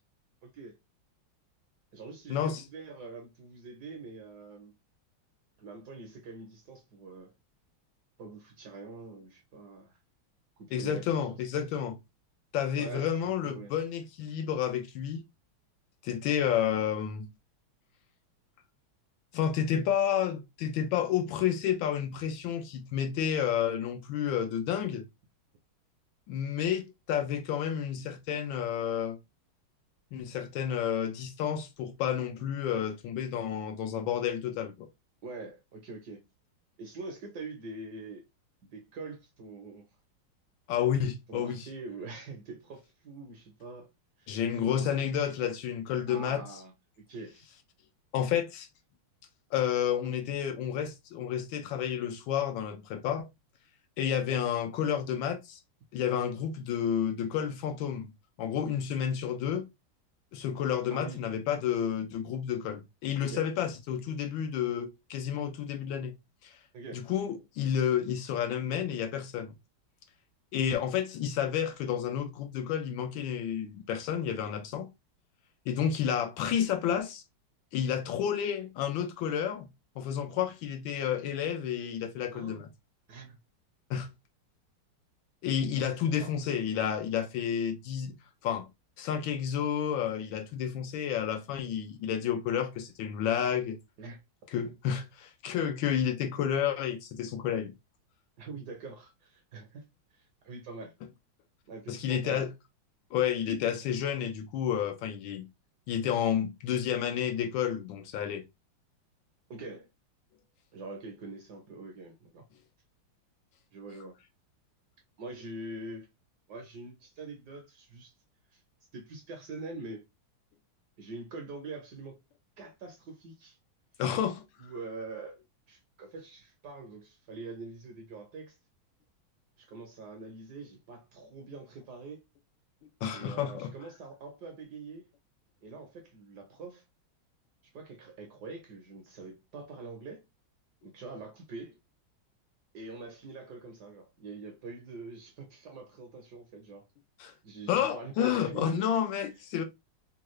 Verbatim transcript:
Ok. Genre, juste, il est Non, c'est- ouvert euh, pour vous aider, mais, euh, mais en même temps, il essaie quand même une distance pour euh, pas vous foutre rien, euh, je sais pas, couper les exactement, actifs. exactement. Tu avais Ouais, c'est vraiment le plutôt, ouais. bon équilibre avec lui. T'étais, euh, enfin, t'étais pas, t'étais pas oppressé par une pression qui te mettait euh, non plus euh, de dingue, mais tu avais quand même une certaine, euh, une certaine euh, distance pour pas non plus euh, tomber dans, dans un bordel total, quoi. Ouais, ok, ok. Et sinon, est-ce que tu as eu des, des calls qui t'ont Ah qui oui, t'ont oh oui. marqué ou des profs fous, ou je sais pas. J'ai une grosse anecdote là-dessus, une colle de maths. Ah, ok. En fait, euh, on était, on reste, on restait travailler le soir dans notre prépa et il y avait un colleur de maths, il y avait un groupe de, de colle fantôme. En gros, une semaine sur deux, ce colleur de Ah maths oui, n'avait pas de, de groupe de colle. Et il ne le ok, savait pas, c'était au tout début de, quasiment au tout début de l'année. Du ok. coup, il, euh, il se ramène et il n'y a personne. Et en fait, il s'avère que dans un autre groupe de colle, il manquait une personne, il y avait un absent. Et donc, il a pris sa place et il a trollé un autre colleur en faisant croire qu'il était euh, élève et il a fait la colle de Oh, maths. Et il a tout défoncé. Il a, il a fait dix, enfin, cinq exos, euh, il a tout défoncé. Et à la fin, il, il a dit au colleur que c'était une blague, que, que, qu'il était colleur et que c'était son collègue. ah oui, d'accord. Ah oui, pas mal. Ouais, Parce petit qu'il était, fantôme. a- ouais, il était assez jeune et du coup, euh, enfin, il, est- il était en deuxième année d'école, donc ça allait. Ok. Genre, ok, il connaissait un peu. Ouais, ok, d'accord. Je vois, je vois. Moi, j'ai ouais, j'ai une petite anecdote, juste. C'était plus personnel, mais j'ai une colle d'anglais absolument catastrophique. Où, euh, je- en fait, je parle, donc il fallait analyser au début un texte. Je commence à analyser, j'ai pas trop bien préparé. Et euh, je commence à un peu à bégayer. Et là, en fait, la prof, je sais pas qu'elle cr- elle croyait que je ne savais pas parler anglais. Donc, genre, elle m'a coupé. Et on a fini la colle comme ça, genre. Il n'y a, il y a pas eu de. J'ai pas pu faire ma présentation, en fait, genre. J'ai- Je parlais pas anglais. Oh non, mec, c'est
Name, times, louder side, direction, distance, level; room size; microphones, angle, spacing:
voice 1, 0.4-0.8 1.9-4.7 5.6-7.3 8.2-9.9 10.6-11.4 12.8-13.8 35.2-36.2 36.8-38.2 38.6-39.9 41.3-43.9 44.2-44.3 46.1-47.4 60.9-61.2 63.2-63.4 66.7-67.0 82.3-82.6 83.1-83.4 85.8-86.3 94.0-94.2 98.4-99.9 100.1-100.9 101.7-102.5 109.5-109.9 110.7-112.4 113.7-114.1 115.2-116.1 116.5-118.1 118.5-118.6 118.9-120.0 121.0-122.2 122.6-123.6 124.6-125.4 125.7-128.6 129.6-132.2 133.1-135.1 135.6-136.8 137.7-140.2 140.8-141.8 142.7-146.9 147.4-149.0, right 3 dB, 65° right, 1.1 m, -44 dB
voice 2, 2.3-2.6 10.7-12.0 12.5-15.2 16.0-17.3 19.3-25.0 26.3-29.2 30.1-34.9 40.7-41.7 44.3-46.4 48.1-48.7 49.5-53.3 54.0-55.6 55.9-58.1 58.4-59.7 60.3-66.1 66.4-66.6 66.9-69.5 70.5-74.9 75.7-77.2 77.7-79.7 80.0-82.7 83.9-84.1 85.4-88.1 88.4-88.7 89.0-93.8 94.5-97.7 101.9-102.5 103.1-105.5 105.9-108.4 124.0-124.4 133.0-133.7 147.2-147.3 147.7-149.6, left 9 dB, 75° left, 1.3 m, -30 dB
3.6 x 2.3 x 3.0 m
omnidirectional pair, 2.3 m